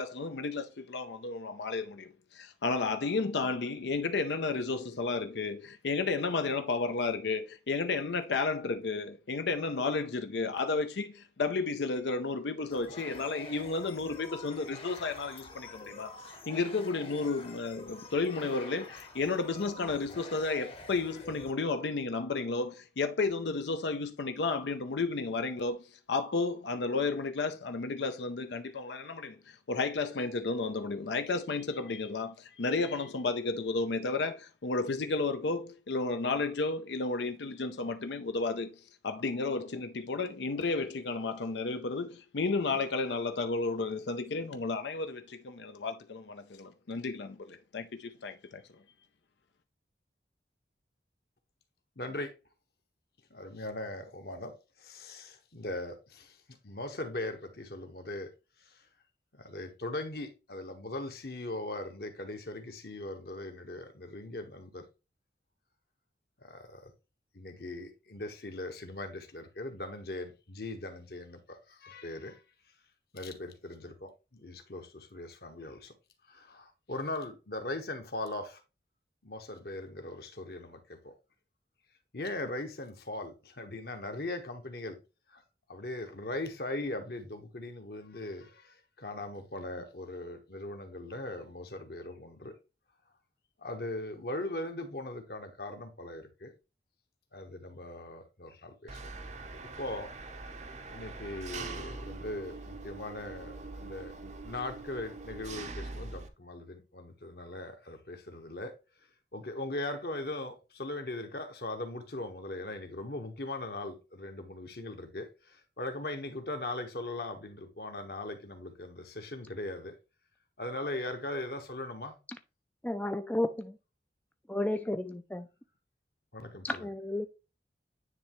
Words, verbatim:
கிளாஸ்லேருந்து middle class பீப்புளாக அவங்க வந்து மாறிட முடியும். ஆனால் அதையும் தாண்டி என்கிட்ட என்னென்ன ரிசோர்ஸஸ் எல்லாம் இருக்குது, என்கிட்ட என்ன மாதிரியான பவர்லாம் இருக்குது, என்கிட்ட என்ன டேலண்ட் இருக்குது, என்கிட்ட என்ன நாலேஜ் இருக்குது, அதை வச்சு டபிள்யூபிசியில் இருக்கிற நூறு பீப்புள்ஸை வச்சு என்னால் இவங்க வந்து நூறு பீப்புள்ஸ் வந்து ரிசோர்ஸாக என்னால் யூஸ் பண்ணிக்க முடியுமா? இங்கே இருக்கக்கூடிய நூறு தொழில் முனைவர்களே என்னோட பிஸ்னஸ்க்கான ரிசோர்ஸை எப்போ யூஸ் பண்ணிக்க முடியும் அப்படின்னு நீங்கள் நம்புறீங்களோ, எப்போ இது வந்து ரிசோர்ஸாக யூஸ் பண்ணிக்கலாம் அப்படின்ற முடிவுக்கு நீங்கள் வரீங்களோ, அப்போது அந்த லோயர் மிடில் கிளாஸ் அந்த மிடில் கிளாஸ்லேருந்து கண்டிப்பாக அவங்களால என்ன முடியும், ஒரு ஹை கிளாஸ் மைண்ட் செட் வந்து வந்த முடியும். ஹை கிளாஸ் மைண்ட் செட் அப்படிங்கிறது தான் நிறைய பணம் சம்பாதிக்கிறதுக்கு உதவுமே தவிர உங்களோட ஃபிசிக்கல் ஒர்க்கோ இல்லை உங்களோட நாலேஜோ இல்லை உங்களோட இன்டெலிஜென்ஸோ மட்டுமே உதவாது அப்படிங்கிற ஒரு சின்ன டிப்போட இன்றைய வெற்றிக்கான மாற்றம் நிறைவு பெறுது. மீண்டும் நாளை காலை நல்ல தகவலோடு சந்திக்கிறேன். உங்களோட அனைவரும் வெற்றிக்கும் எனது வாழ்த்துக்களும் வணக்கங்களும். நன்றிகள் நண்பர்களே. Thank you chief. தேங்க்யூ. தேங்க்ஸ். நன்றி. அருமையான விமானம். இந்த மோசர் பேயர் பற்றி சொல்லும் போது அதை தொடங்கி அதில் முதல் சிஇஓவாக இருந்து கடைசி வரைக்கும் சிஇஓ இருந்தது என்னுடைய நெருங்கிய நண்பர், இன்னைக்கு இண்டஸ்ட்ரியில் சினிமா இண்டஸ்ட்ரியில் இருக்கார், தனஞ்சயன், ஜி தனஞ்சயன் பேர், நிறைய பேருக்கு தெரிஞ்சிருக்கோம். Is close to சூரியஸ் family also. ஒரு நாள் the rise and fall of Moser பேயருங்கிற ஒரு ஸ்டோரியை நம்ம கேட்போம். ஏன் ரைஸ் அண்ட் ஃபால் அப்படின்னா, நிறைய கம்பெனிகள் அப்படியே ரைஸ் ஆகி அப்படியே தொகுக்கடின்னு விழுந்து காணாமல் போன ஒரு நிறுவனங்களில் மோசர் பேரும் ஒன்று. அது வலுவிழந்து போனதுக்கான காரணம் பல இருக்குது. அது நம்ம இன்னொரு நாள் பேசுவோம். இப்போது இன்னைக்கு வந்து முக்கியமான இந்த நாட்கள் நிகழ்வுகள் பேசும்போது டாக்டர் கமாலுதீன் வந்துட்டதுனால அதை பேசுகிறதில்ல. ஓகே, உங்கள் யாருக்கும் எதுவும் சொல்ல வேண்டியது இருக்கா? ஸோ அதை முடிச்சிருவோம் முதல்ல. ஏன்னா இன்றைக்கி ரொம்ப முக்கியமான நாள், ரெண்டு மூணு விஷயங்கள் இருக்குது. வழக்கமாக இன்றைக்கி விட்டால் நாளைக்கு சொல்லலாம் அப்படின்னு இருப்போம். ஆனால் நாளைக்கு நம்மளுக்கு அந்த செஷன் கிடையாது. அதனால யாருக்காவது எதாவது சொல்லணுமா? வணக்கம். புவனேஸ்வரி சார். வணக்கம் சார்.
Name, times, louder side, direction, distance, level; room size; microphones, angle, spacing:
voice 1, 0.0-48.6, left 3 dB, 75° left, 0.6 m, -32 dB
sound 1, 12.7-21.5, left 3 dB, 30° left, 1.0 m, -48 dB
voice 2, 52.0-52.3 53.3-58.3 58.6-58.9 59.3-64.8 66.4-66.9 67.3-72.4 73.1-75.9 76.3-78.6 79.2-81.1 82.1-85.0 85.3-85.4 85.7-92.6 93.6-96.5 97.3-99.0 99.8-100.1 100.9-108.7 109.3-120.0 120.6-122.2 126.3-126.9, left 2 dB, 55° left, 1.3 m, -40 dB
Engine, 98.9-106.3, right 3 dB, 40° right, 0.6 m, -43 dB
voice 3, 122.8-123.7 124.5-125.5 126.6-127.3, left 1 dB, 10° left, 0.3 m, -32 dB
9.7 x 3.3 x 3.1 m
head